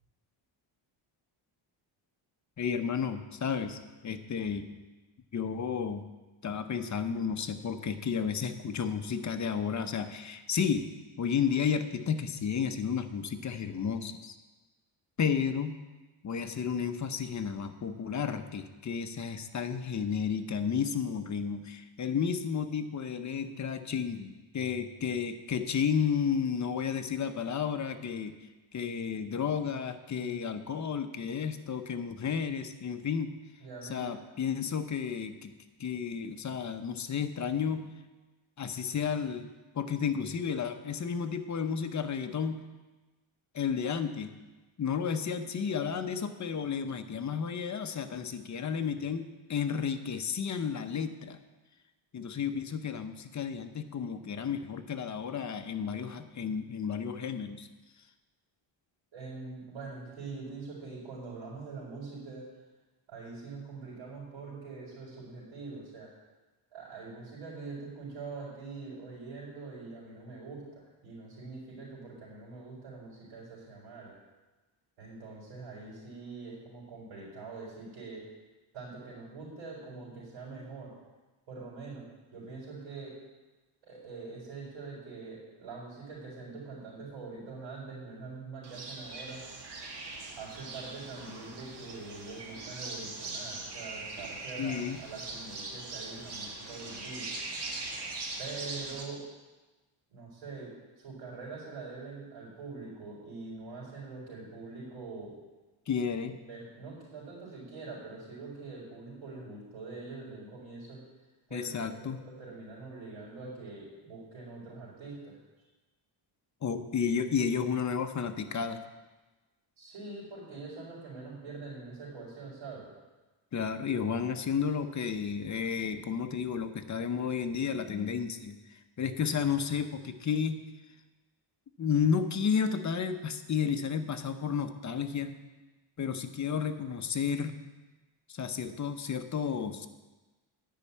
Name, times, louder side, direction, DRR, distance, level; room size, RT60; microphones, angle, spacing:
voice 1, 2.6-4.8 5.3-6.1 6.4-10.9 11.2-14.3 15.2-15.8 16.2-28.4 28.7-33.3 33.9-35.5 35.8-37.9 38.6-39.5 39.7-42.6 43.5-44.3 44.8-51.4 52.1-57.7 94.6-95.0 105.9-106.4 111.5-112.2 116.6-118.8 123.5-130.6 131.8-135.4 136.0-137.6 138.3-139.9, left 7 dB, 35° left, 8 dB, 0.7 m, -32 dB
voice 2, 33.6-34.2 59.1-62.4 63.1-66.1 66.7-74.2 75.0-78.3 78.7-80.9 81.5-82.0 82.3-83.2 83.8-89.4 90.4-97.3 98.4-99.2 100.1-100.7 101.0-105.4 106.4-111.0 111.5-111.7 112.0-115.4 119.8-122.9, right 3 dB, 90° right, -7 dB, 4.6 m, -44 dB
sound 1, 88.6-99.0, right 3 dB, 55° right, 2.0 m, -41 dB
10.5 x 5.6 x 8.6 m, 1.2 s
cardioid pair, 130°, 49 cm